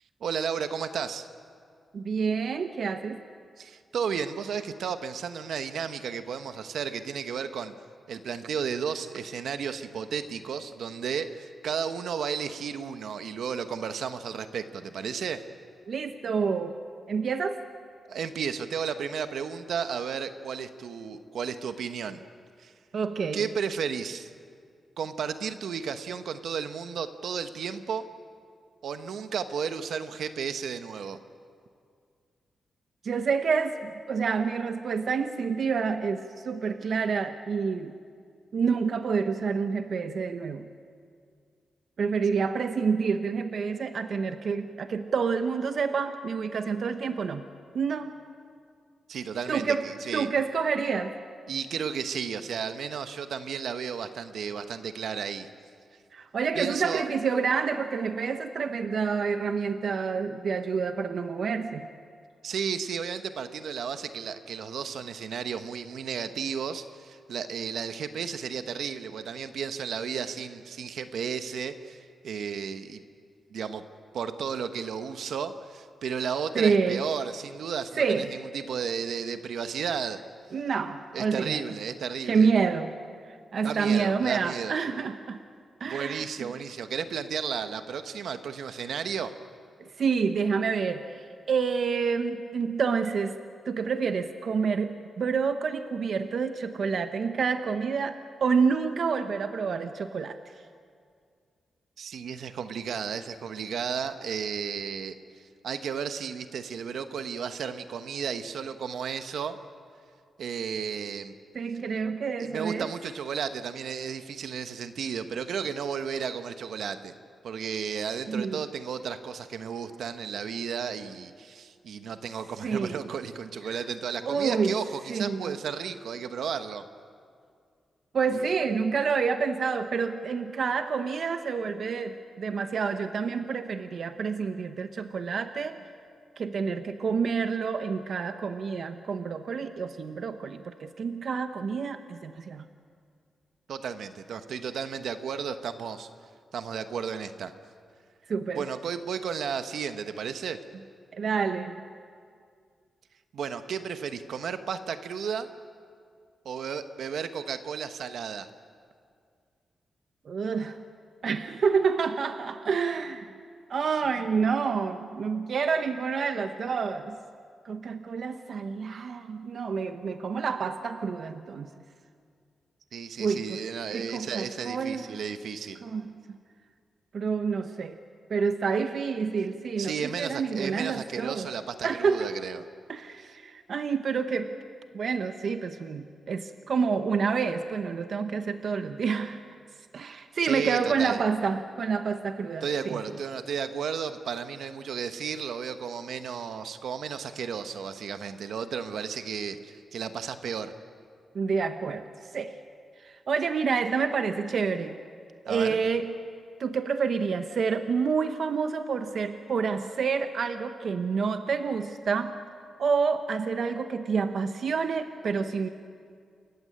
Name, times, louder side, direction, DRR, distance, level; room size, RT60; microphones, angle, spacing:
voice 1, 0.2-1.3 3.6-7.7 8.1-15.4 18.1-22.2 22.6-22.7 23.3-24.3 25.0-28.0 28.8-31.2 49.1-50.3 51.5-55.5 56.5-57.0 62.4-73.0 73.5-73.9 74.1-80.2 81.1-82.5 83.6-84.8 85.8-89.3 102.0-105.1 105.6-109.6 110.4-111.3 112.4-117.1 117.4-126.8 128.3-128.5 143.7-146.1 146.5-147.5 148.5-150.6 153.3-155.5 156.4-158.5 172.9-175.8 179.8-182.6 190.4-191.2 192.6-200.7 205.5-205.8, right 7 dB, 80° right, 9 dB, 1.1 m, -33 dB
voice 2, 1.9-3.2 15.9-16.7 17.1-17.6 22.9-23.4 33.0-37.9 38.5-40.7 42.0-47.4 47.7-48.1 49.5-51.1 56.1-61.9 76.5-77.0 78.0-78.3 80.5-81.6 82.3-82.9 83.3-85.4 85.8-86.5 89.8-93.3 93.7-100.4 111.5-112.9 118.3-118.6 122.6-123.0 123.7-123.8 124.2-124.7 125.1-125.5 128.1-135.8 136.4-142.7 148.3-148.7 151.1-151.8 160.2-160.8 161.2-163.3 163.7-167.2 167.6-171.7 173.2-173.6 173.9-175.1 175.8-176.1 177.1-178.0 178.3-181.5 181.8-182.3 182.9-184.5 184.9-189.4 189.9-193.2 201.3-202.0 202.3-202.5 203.0-205.0 205.4-206.1 206.6-212.4 212.8-215.7, right 5 dB, 60° right, 8 dB, 0.9 m, -28 dB
28.5 x 15.0 x 8.8 m, 2.2 s
wide cardioid pair, 125°, 0 cm